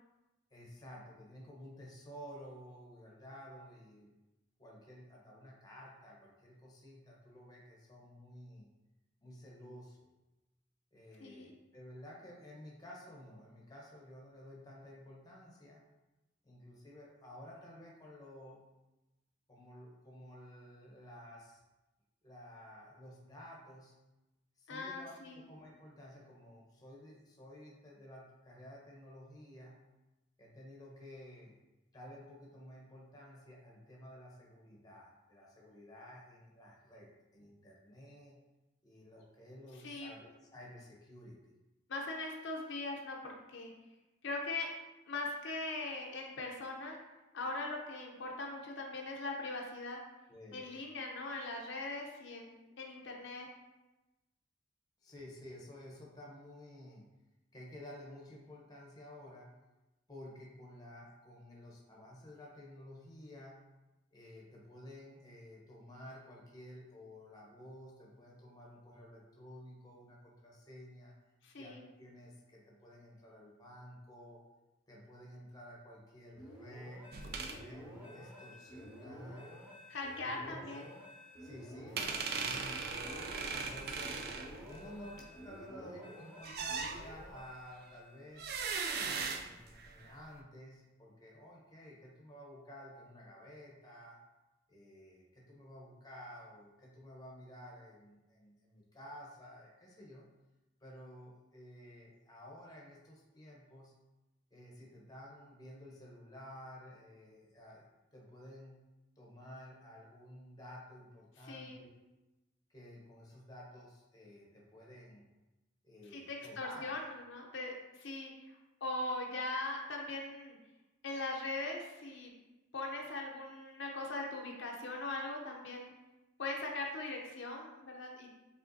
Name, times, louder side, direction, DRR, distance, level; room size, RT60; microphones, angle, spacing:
voice 1, 0.5-4.1 4.6-8.6 9.2-10.0 10.9-15.8 16.4-18.6 19.5-21.6 22.2-23.9 24.6-29.8 30.4-31.5 31.9-38.4 38.8-41.5 50.3-50.7 55.0-57.1 57.5-59.5 60.1-63.6 64.1-71.1 71.5-74.4 74.9-79.6 80.2-80.7 81.4-83.1 83.5-84.2 84.6-88.6 89.0-94.2 94.7-100.2 100.8-103.9 104.5-107.9 108.1-108.8 109.2-112.0 112.7-115.3 115.8-116.9, equal, 20° left, -3 dB, 0.8 m, -53 dB
voice 2, 11.2-11.5 24.7-25.4 39.8-40.2 41.9-43.7 44.2-44.7 45.1-47.0 47.3-50.0 50.5-53.5 71.4-71.9 79.9-80.8 111.5-111.8 116.1-118.6 118.8-120.6 121.0-122.3 122.7-125.9 126.4-128.3, left 2 dB, 60° left, 0 dB, 0.6 m, -40 dB
sound 1, 76.4-88.5, equal, 10° right, 0.9 m, -52 dB
sound 2, 77.1-77.6 82.0-85.2 86.4-87.4 88.4-90.1, right 5 dB, 50° right, 0.4 m, -38 dB
4.9 x 3.5 x 2.6 m, 1.0 s
head